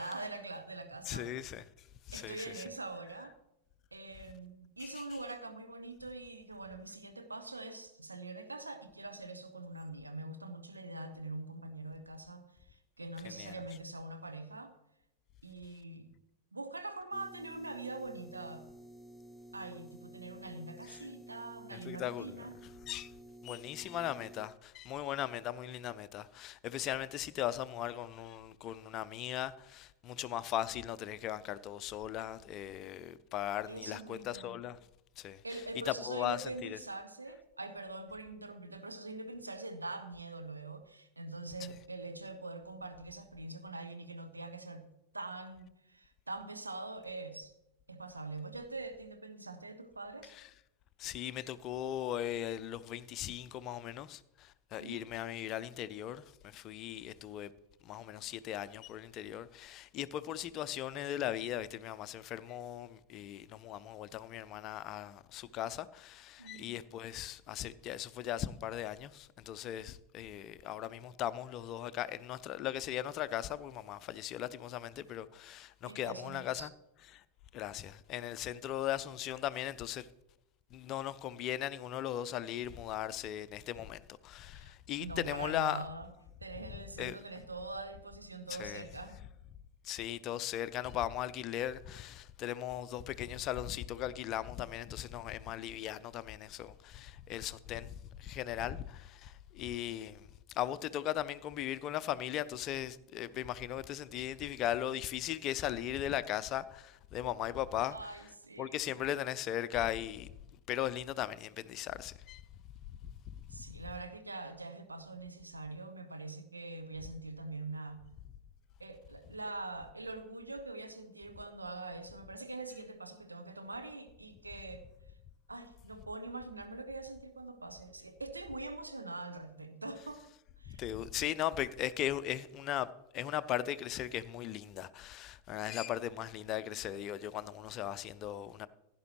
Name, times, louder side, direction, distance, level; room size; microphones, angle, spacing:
voice 1, 0.0-1.3 2.1-3.3 3.9-14.7 15.4-16.1 16.5-18.7 19.5-22.6 33.7-34.6 35.4-44.9 45.1-47.5 47.9-50.3 54.8-55.0 66.4-66.7 75.8-76.7 84.5-86.1 86.4-89.2 107.9-108.8 113.5-118.0 118.8-124.8 125.5-130.2 130.6-130.8, right 2 dB, 80° right, 1.0 m, -44 dB
voice 2, 1.1-2.6 4.8-5.0 13.2-13.6 20.9-21.1 21.7-22.4 22.9-23.1 23.4-34.8 35.2-36.8 50.3-50.5 51.0-57.5 57.8-76.7 77.1-77.2 77.5-80.1 80.7-85.9 87.0-87.2 88.5-88.8 89.8-108.0 108.6-110.3 110.7-112.4 112.9-113.6 130.7-138.7, left 12 dB, 35° left, 0.5 m, -38 dB
sound 1, 17.1-24.5, right 1 dB, 5° left, 4.2 m, -53 dB
16.0 x 10.5 x 3.0 m
figure-of-eight pair, 90°, 0 cm